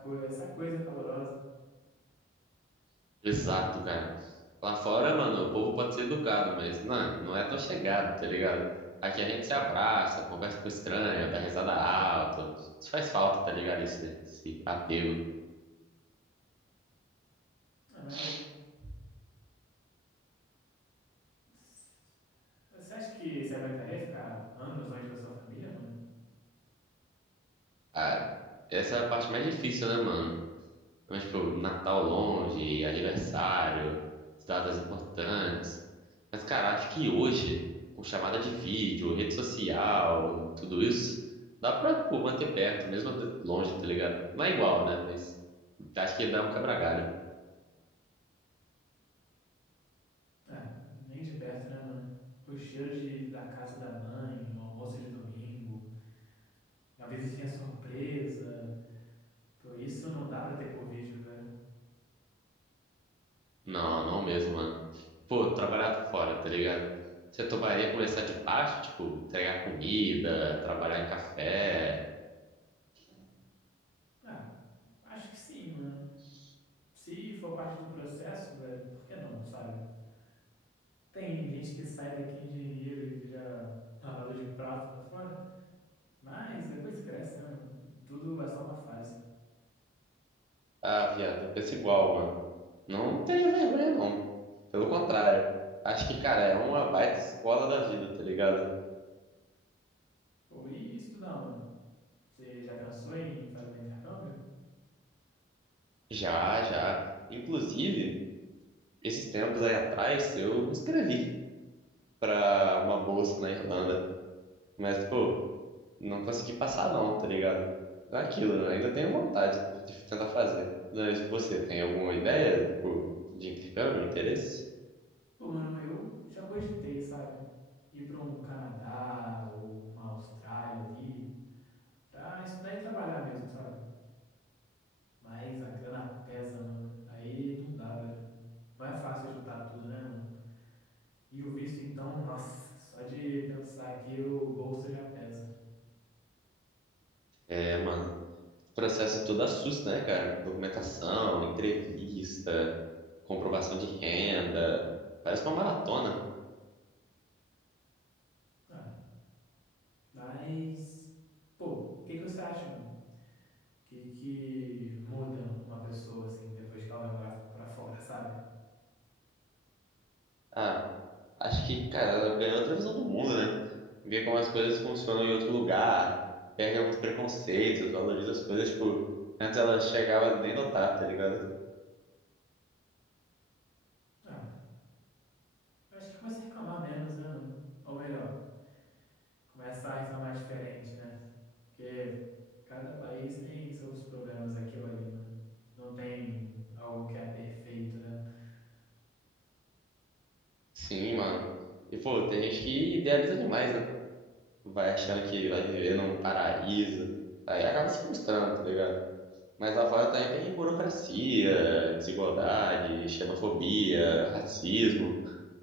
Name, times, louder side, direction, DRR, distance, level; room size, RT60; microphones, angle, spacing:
voice 1, 0.0-1.4 17.9-18.4 21.6-21.8 22.7-26.0 50.4-52.0 52.4-55.9 57.0-58.9 59.6-61.5 74.2-74.6 75.0-76.1 76.9-79.8 81.1-83.7 84.0-85.5 86.2-89.2 100.5-101.6 102.3-104.3 125.4-127.4 127.9-131.4 132.1-133.9 135.2-138.3 138.8-140.3 141.3-145.6 158.7-159.1 160.1-161.0 161.6-163.0 163.9-168.3 184.2-184.6 185.9-187.5 187.8-188.3 189.5-191.2 191.8-192.2 192.7-195.4 195.7-198.6, equal, 90° left, -7 dB, 1.4 m, -41 dB
voice 2, 3.2-4.1 4.6-8.6 9.0-15.2 18.1-18.4 27.9-28.2 28.7-30.3 31.1-33.9 34.5-35.8 36.3-37.6 38.0-41.2 41.6-45.3 46.0-47.0 63.7-65.0 65.3-66.8 67.3-72.0 90.8-92.3 92.9-94.2 94.7-95.4 95.8-98.7 106.1-107.0 107.3-108.1 109.0-111.3 112.2-114.0 114.8-115.3 116.0-117.6 118.1-119.6 119.9-124.6 147.5-148.1 148.8-152.7 153.3-154.8 155.2-156.2 170.5-170.8 171.4-173.5 174.0-176.1 176.6-179.0 179.4-181.4 200.8-201.4 201.9-203.8 204.6-207.1 207.5-208.9 209.6-215.4, right 1 dB, 25° right, 1 dB, 0.3 m, -30 dB
4.3 x 2.1 x 2.7 m, 1.2 s
head